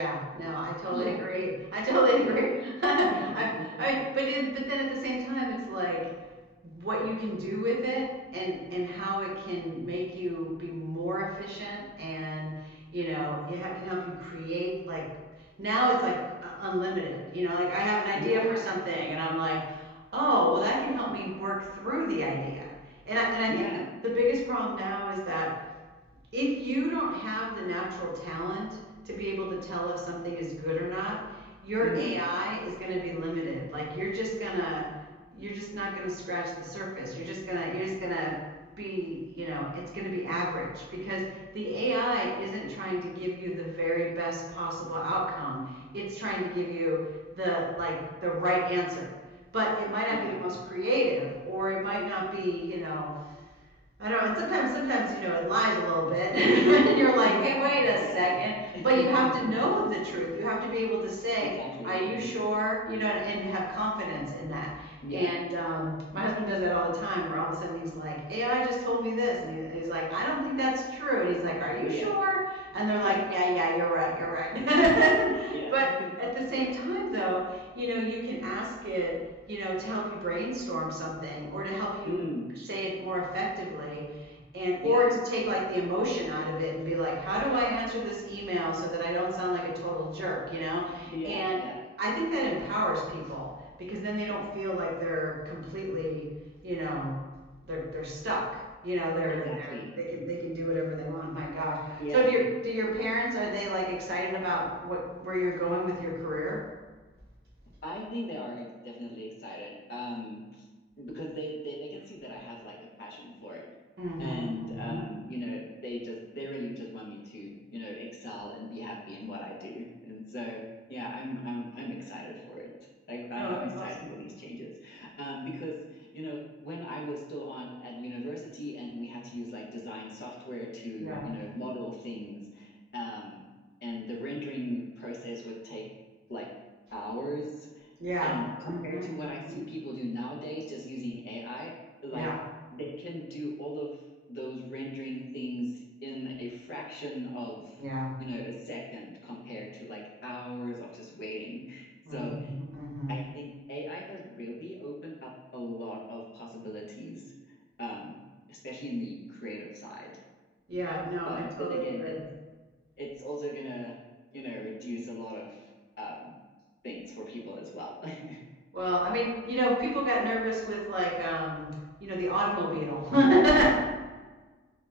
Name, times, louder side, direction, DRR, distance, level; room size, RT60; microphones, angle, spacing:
voice 1, 0.0-6.0 6.6-15.1 15.6-22.7 23.0-25.6 26.3-28.8 29.0-31.2 31.6-34.9 35.3-38.4 38.8-47.0 47.3-49.1 49.5-53.2 54.0-61.5 61.8-75.9 76.2-79.2 79.5-82.2 82.7-91.6 92.0-93.5 93.8-96.3 96.6-97.2 97.7-106.6 114.0-115.0 123.4-124.1 131.0-131.3 138.0-138.3 138.6-139.6 142.1-142.4 147.8-148.1 152.1-153.2 160.7-162.2 168.7-171.7 172.0-173.7, equal, 65° right, -3 dB, 0.6 m, -29 dB
voice 2, 3.1-4.0 18.1-18.7 23.5-23.8 31.8-32.2 50.1-50.5 57.2-57.6 58.0-58.3 58.7-59.5 60.1-60.2 61.4-62.1 65.0-65.3 71.8-72.2 73.0-73.2 75.5-76.1 76.5-76.7 82.0-82.6 84.8-85.0 91.1-91.8 99.3-100.0 102.0-102.2 107.8-110.4 111.0-113.7 114.2-120.6 120.9-122.7 123.1-133.4 133.8-135.8 136.3-136.5 136.9-137.5 137.8-137.9 138.2-141.7 142.0-142.3 142.7-144.0 144.3-145.7 146.0-147.8 148.2-151.9 152.1-152.5 153.1-157.2 157.8-158.2 158.5-160.1 161.2-162.1 163.0-163.9 164.3-165.6 166.0-166.3 166.8-168.4, equal, 60° left, -2 dB, 0.4 m, -38 dB
2.2 x 2.1 x 3.0 m, 1.3 s
head